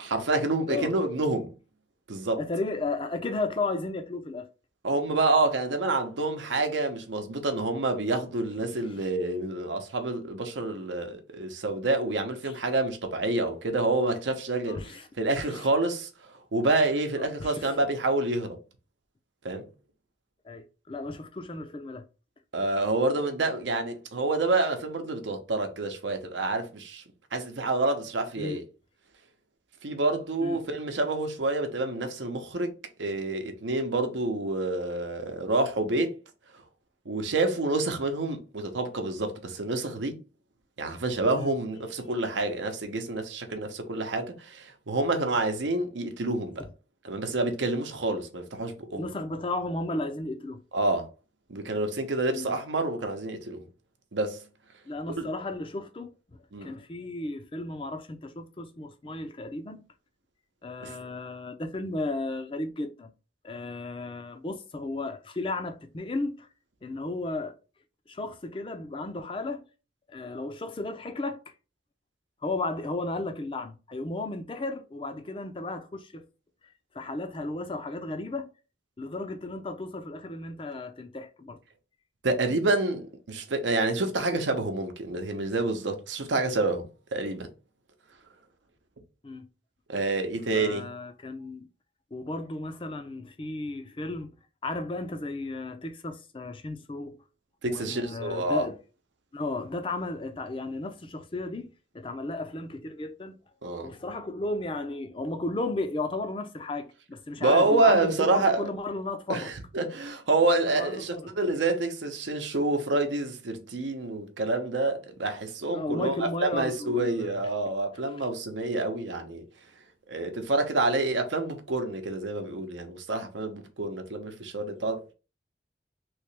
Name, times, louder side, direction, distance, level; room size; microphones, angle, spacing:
voice 1, 0.0-1.5 2.1-2.4 4.8-14.8 15.2-18.6 19.4-19.6 22.5-27.0 27.3-28.6 29.8-36.2 37.1-40.2 40.8-46.6 47.0-49.0 50.7-51.1 51.5-53.7 54.1-54.4 55.2-55.3 56.5-56.7 60.8-60.9 82.2-87.5 89.9-90.9 97.6-98.6 103.6-103.9 107.4-108.7 109.3-119.4 120.1-125.0, right 2 dB, 85° right, 0.7 m, -28 dB
voice 2, 2.4-4.5 8.7-9.0 12.4-12.5 14.7-15.1 15.4-15.7 17.4-17.7 20.4-22.0 28.4-28.6 30.4-30.6 41.4-41.5 46.6-46.7 48.9-50.6 52.3-52.5 54.9-56.1 56.6-59.8 60.6-63.1 63.4-66.5 66.8-67.5 68.1-69.6 70.1-71.4 72.4-76.2 76.6-78.5 79.0-81.6 89.2-89.5 90.5-91.7 92.1-94.3 94.6-97.2 97.7-98.8 99.3-103.4 103.8-109.5 110.6-111.3 115.7-117.5, left 2 dB, 30° left, 0.4 m, -34 dB
3.2 x 2.8 x 3.2 m
head